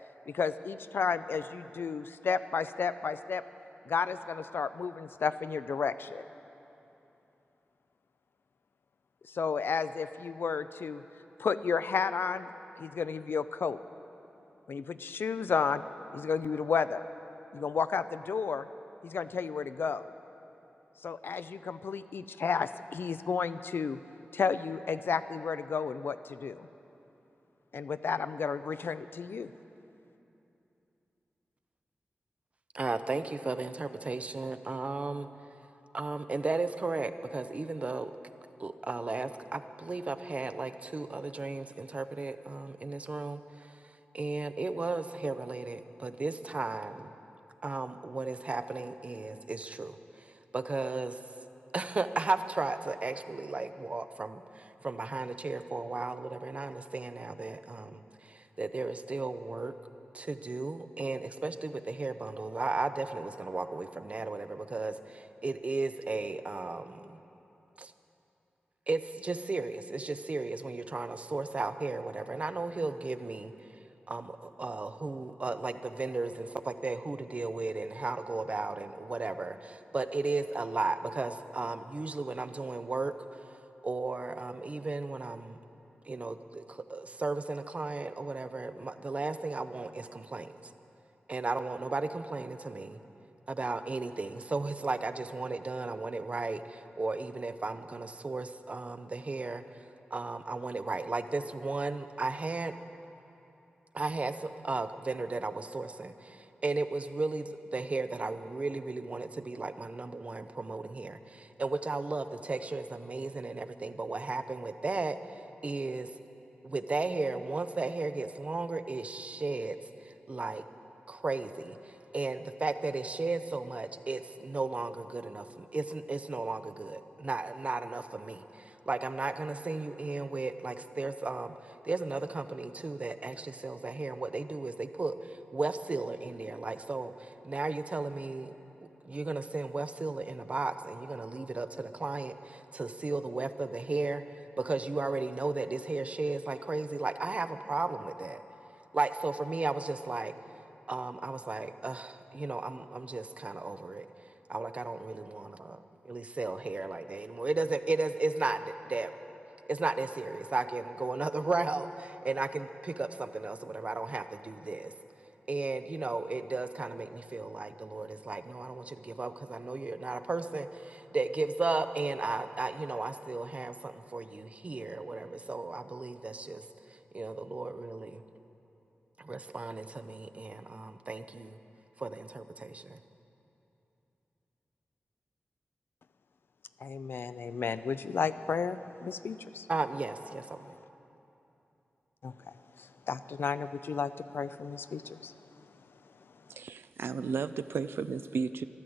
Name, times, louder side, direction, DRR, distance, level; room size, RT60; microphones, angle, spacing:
voice 1, 0.3-3.4 3.8-6.2 9.2-11.0 11.4-13.8 14.7-15.8 16.1-17.0 17.5-18.7 19.0-20.1 21.0-24.0 24.3-26.7 27.7-29.5 186.8-189.7 192.2-196.3, left 5 dB, 75° left, 13 dB, 0.4 m, -32 dB
voice 2, 32.7-35.3 35.9-38.1 38.6-43.8 44.1-47.1 47.6-51.2 51.7-59.7 60.1-67.2 67.8-67.9 68.9-73.5 74.1-85.6 86.0-90.7 91.3-93.0 93.5-99.6 100.1-102.7 103.9-116.1 116.6-119.8 120.0-120.6 121.1-138.5 139.0-144.2 144.6-148.4 148.9-150.3 150.9-154.1 154.5-155.8 156.0-159.1 159.7-164.9 165.5-176.6 177.1-178.2 179.2-181.6 182.0-183.0 189.7-190.7, right 3 dB, 35° right, 11 dB, 0.6 m, -35 dB
voice 3, 196.5-198.6, right 5 dB, 85° right, 13 dB, 0.4 m, -34 dB
13.0 x 12.0 x 7.9 m, 2.9 s
wide cardioid pair, 120°, 4 cm